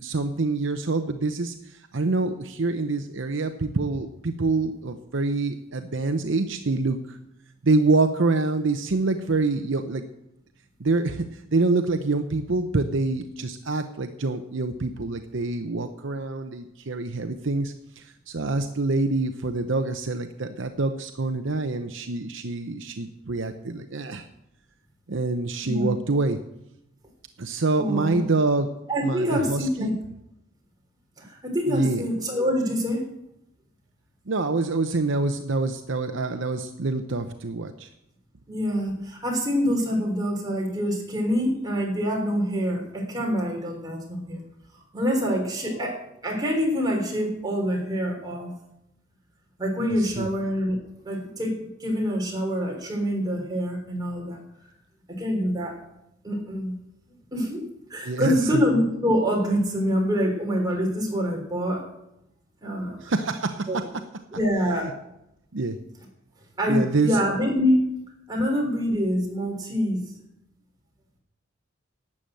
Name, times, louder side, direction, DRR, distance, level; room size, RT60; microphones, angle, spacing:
voice 1, 0.0-7.2 7.6-10.0 10.8-24.3 25.1-26.4 27.4-28.7 29.0-29.9 31.7-32.0 34.3-37.9 45.6-45.8 50.0-50.3 58.0-58.6 63.0-63.7 64.8-64.9 65.5-65.8 66.7-67.2, right 3 dB, 65° right, 7 dB, 0.8 m, -26 dB
voice 2, 27.8-28.2 28.9-29.9 31.2-33.0 38.5-44.4 44.7-48.5 49.6-50.8 51.0-54.4 55.1-55.8 56.2-56.7 57.3-61.9 62.6-63.1 63.7-63.8 64.3-64.9 66.6-67.8 68.3-70.0, equal, 20° right, 0 dB, 3.7 m, -26 dB
12.0 x 8.6 x 7.7 m, 0.83 s
head